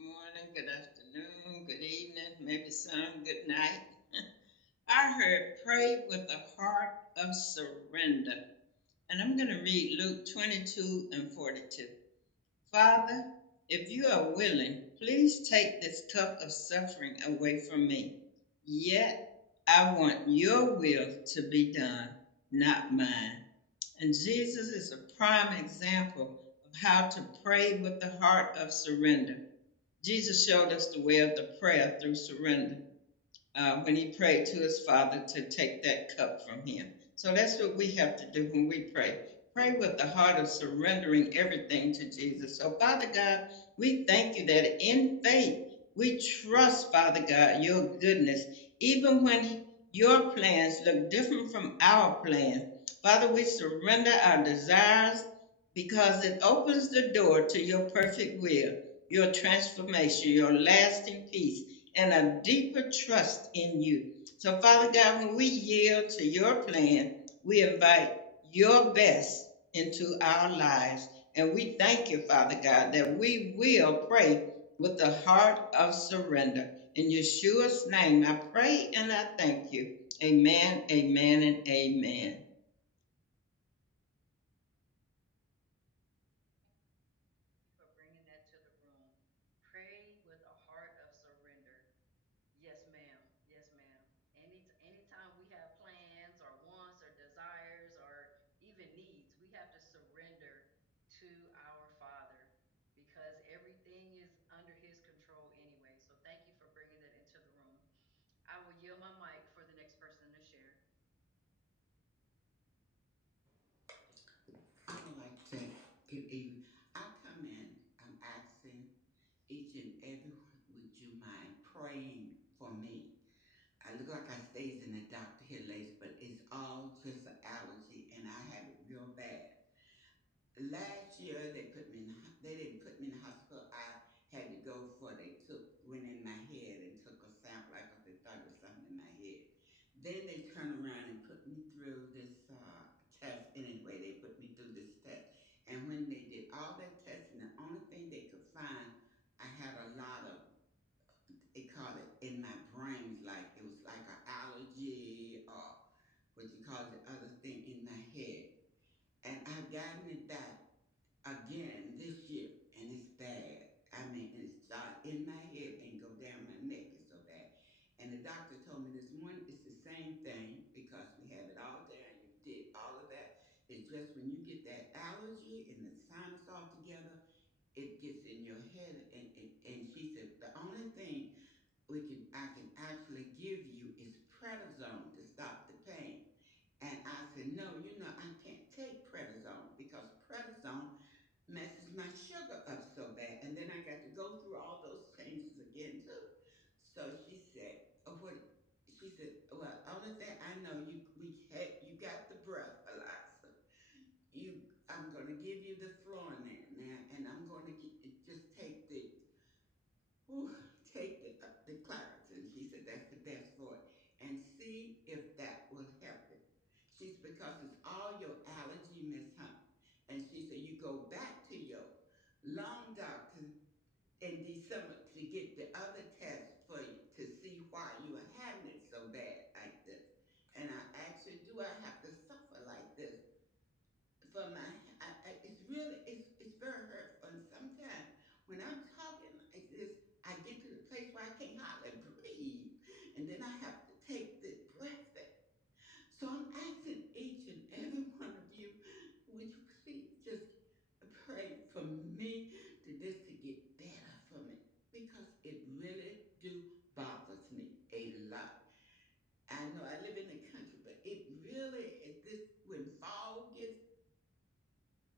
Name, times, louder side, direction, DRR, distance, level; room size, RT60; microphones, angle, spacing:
voice 1, 0.0-3.8 4.1-4.2 4.9-6.9 7.2-8.4 9.1-11.9 12.7-13.2 13.7-18.1 18.7-19.1 19.7-22.1 22.5-23.4 24.0-26.3 26.7-29.4 30.0-32.8 33.5-36.9 37.2-39.2 39.6-45.5 46.0-49.6 49.9-52.6 53.0-55.2 55.8-58.7 59.1-64.0 64.4-67.1 67.4-68.1 68.4-69.5 69.7-71.1 71.3-74.4 74.8-76.7 76.9-79.9 80.2-82.4, left 5 dB, 70° left, 8 dB, 0.3 m, -28 dB
voice 2, 88.0-88.4 88.8-89.1 89.6-91.8 92.6-93.2 93.5-94.0 94.3-98.3 98.6-100.6 101.1-102.5 103.1-106.0 106.2-107.8 108.4-110.8, right 4 dB, 60° right, 6 dB, 0.4 m, -59 dB
voice 3, 113.9-114.3 114.6-118.9 119.2-130.1 130.5-148.9 149.4-150.4 151.5-158.4 158.8-158.9 159.2-160.6 161.2-163.7 163.9-177.4 177.7-181.6 181.9-197.8 198.0-198.4 198.9-203.2 203.7-204.0 204.3-204.6 204.9-209.1 209.4-209.6 210.3-216.4 216.7-223.5 224.2-230.0 230.3-233.2 234.3-239.9 240.2-245.3 245.8-250.4 251.1-254.5 254.9-256.6 257.0-259.1 259.5-262.4 262.6-263.8, equal, 15° right, -1 dB, 0.6 m, -51 dB
3.5 x 2.3 x 3.4 m, 0.78 s
head